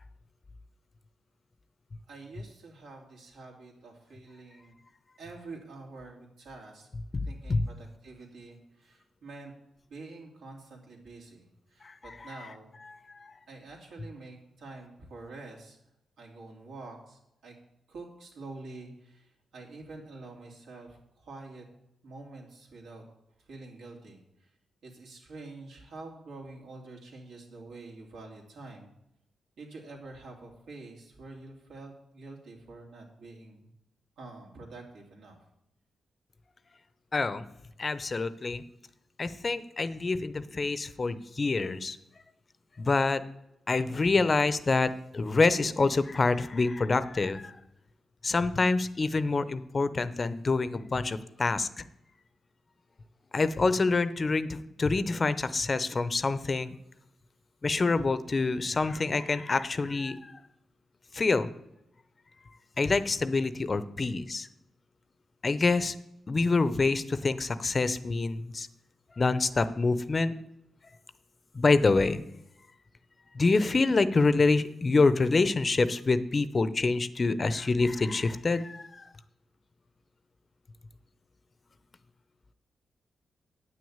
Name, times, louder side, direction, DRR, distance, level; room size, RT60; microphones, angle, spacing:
voice 1, 2.1-4.8 5.2-6.9 7.2-9.5 9.9-12.8 13.5-15.8 16.2-17.6 17.9-21.6 22.0-23.0 23.4-24.5 24.8-28.9 29.6-33.7 34.2-35.4, right 3 dB, 90° right, -1 dB, 3.0 m, -47 dB
voice 2, 37.1-37.4 37.8-38.6 39.2-42.0 42.8-43.2 43.7-47.5 48.2-51.8 53.3-56.8 57.6-60.4 61.1-61.5 62.8-64.5 65.4-66.0 66.3-68.7 69.2-70.4 71.5-72.2 73.3-79.1, left 3 dB, 30° left, 14 dB, 0.6 m, -26 dB
9.4 x 6.3 x 8.6 m, 0.83 s
wide cardioid pair, 130°, 0 cm